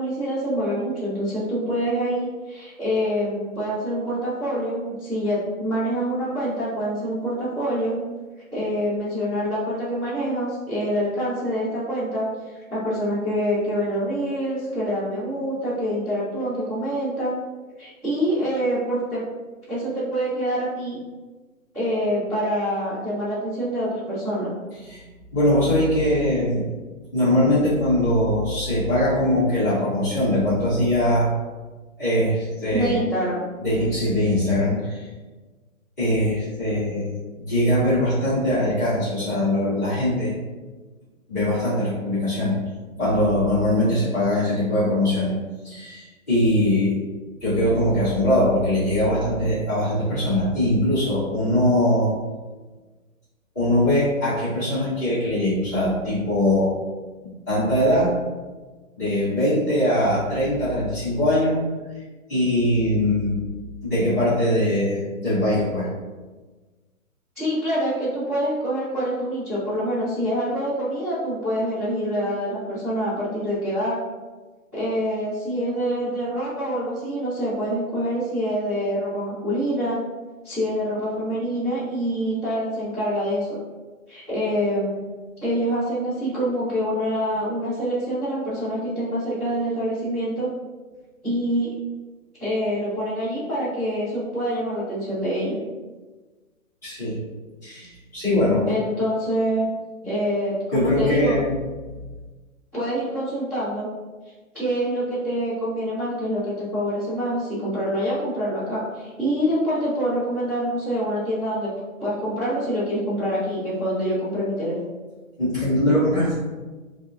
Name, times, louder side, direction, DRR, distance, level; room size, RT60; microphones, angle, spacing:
voice 1, 0.0-8.0 8.5-12.3 12.7-17.4 17.8-19.2 19.7-21.0 21.7-24.5 32.7-33.4 67.3-74.0 74.7-80.0 80.4-83.6 84.1-85.0 85.4-90.5 91.2-91.7 92.4-95.6 98.7-99.6 100.0-101.4 102.7-103.9 104.5-111.7 112.0-114.8, equal, 10° right, -17 dB, 1.0 m, -26 dB
voice 2, 25.3-26.7 27.1-31.3 32.0-33.0 33.6-35.1 36.0-40.3 41.3-42.6 42.9-45.4 45.6-47.0 47.4-52.1 53.5-56.7 57.2-58.1 59.0-61.6 62.3-63.4 63.8-65.9 96.8-97.2 97.6-98.7 100.7-101.6 115.4-116.4, left 1 dB, 10° left, -16 dB, 1.0 m, -21 dB
5.2 x 2.3 x 2.5 m, 1.3 s
hypercardioid pair, 175°, 43 cm